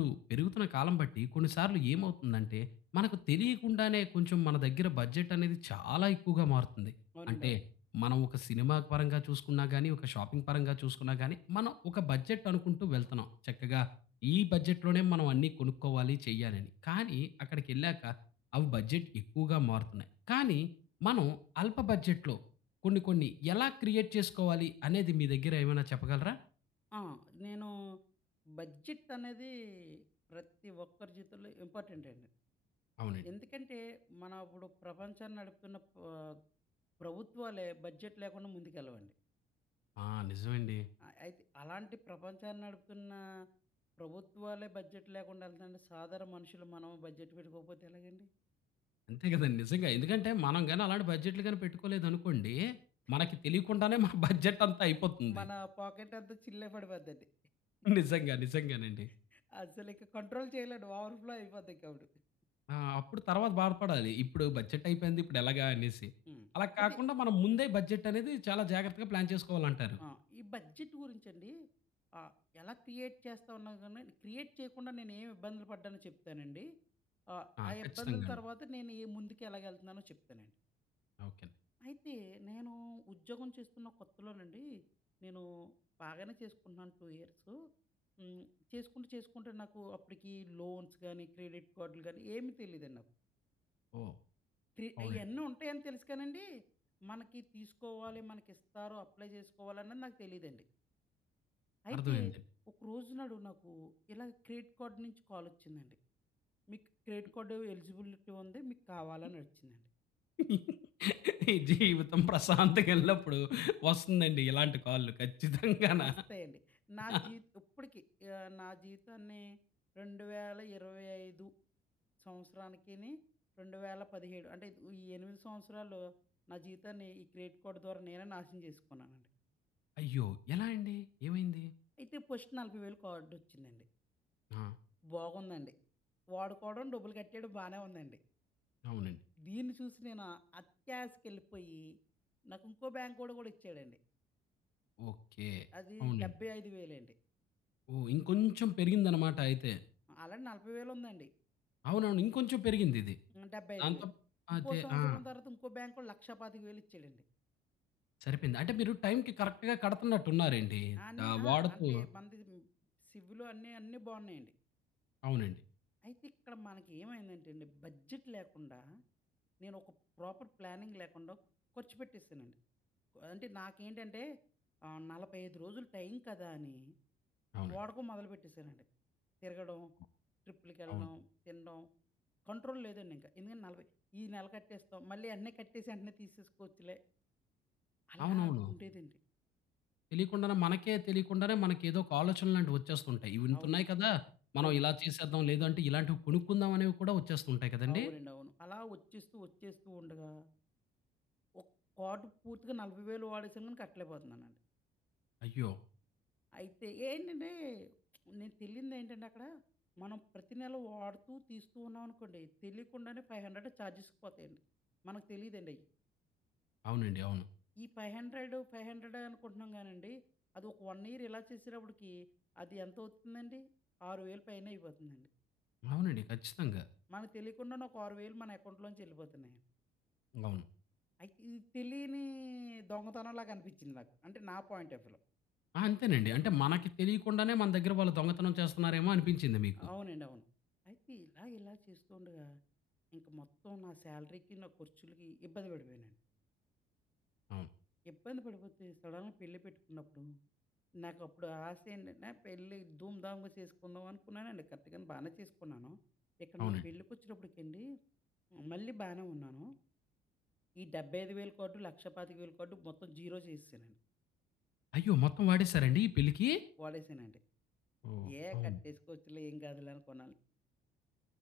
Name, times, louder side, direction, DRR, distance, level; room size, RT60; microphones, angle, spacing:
voice 1, 0.0-2.7 2.9-6.9 7.3-7.6 7.9-13.9 14.2-18.1 18.5-20.7 21.0-22.4 22.8-26.4 33.0-33.2 40.0-40.9 49.1-52.8 53.1-55.4 57.8-59.1 62.7-66.1 66.5-70.0 77.6-77.7 78.1-78.4 81.2-81.3 93.9-94.1 95.0-95.2 101.9-102.3 110.4-110.6 111.0-116.1 117.1-117.2 130.0-131.7 134.5-134.8 138.8-139.2 145.0-145.7 146.0-146.3 147.9-149.8 151.8-153.2 153.8-154.1 154.5-155.2 158.2-162.1 165.2-165.5 177.5-177.7 180.9-181.1 188.2-188.7 190.1-194.2 194.5-198.1 205.4-205.8 216.8-217.5 225.8-226.8 230.3-230.6 235.7-239.7 247.5-247.7 256.6-256.8 264.9-266.6 268.0-268.8, left 13 dB, 70° left, 15 dB, 0.8 m, -33 dB
voice 2, 7.1-7.6 26.9-28.0 28.4-30.0 30.3-32.3 33.2-36.4 37.0-39.1 41.0-43.5 44.0-48.3 55.3-57.3 59.3-62.1 66.3-66.5 66.8-67.0 70.0-71.7 72.1-76.7 77.3-80.5 81.8-83.9 84.2-84.8 85.2-85.7 86.0-87.7 88.2-93.0 94.8-96.6 97.0-100.6 101.8-102.3 102.8-106.0 106.7-106.8 107.1-109.8 116.0-117.4 117.8-119.6 119.9-121.5 122.2-123.2 123.6-126.1 126.5-129.3 132.0-133.8 135.0-135.7 136.3-138.2 139.4-142.0 142.4-144.0 145.7-147.1 150.1-151.3 153.3-154.1 154.5-157.2 161.0-162.7 163.0-164.5 166.0-169.0 169.6-169.8 170.2-171.4 171.8-172.5 173.1-174.4 174.8-176.9 177.7-178.8 179.4-179.9 180.5-181.9 182.5-183.8 184.1-187.0 188.1-189.1 193.5-193.8 194.6-194.9 197.9-200.5 201.5-201.6 202.0-204.5 206.5-207.9 208.3-209.6 210.0-214.6 215.0-215.8 217.8-220.2 220.5-222.3 222.6-223.7 224.0-225.3 227.1-229.6 231.2-235.2 239.8-240.4 240.8-242.6 243.1-246.1 248.0-250.4 250.9-256.0 256.5-258.0 258.5-259.7 260.7-263.9 266.8-267.4 268.2-270.3, left 2 dB, 10° left, 12 dB, 1.4 m, -49 dB
20.0 x 12.0 x 4.0 m, 0.39 s
cardioid pair, 110°, 17 cm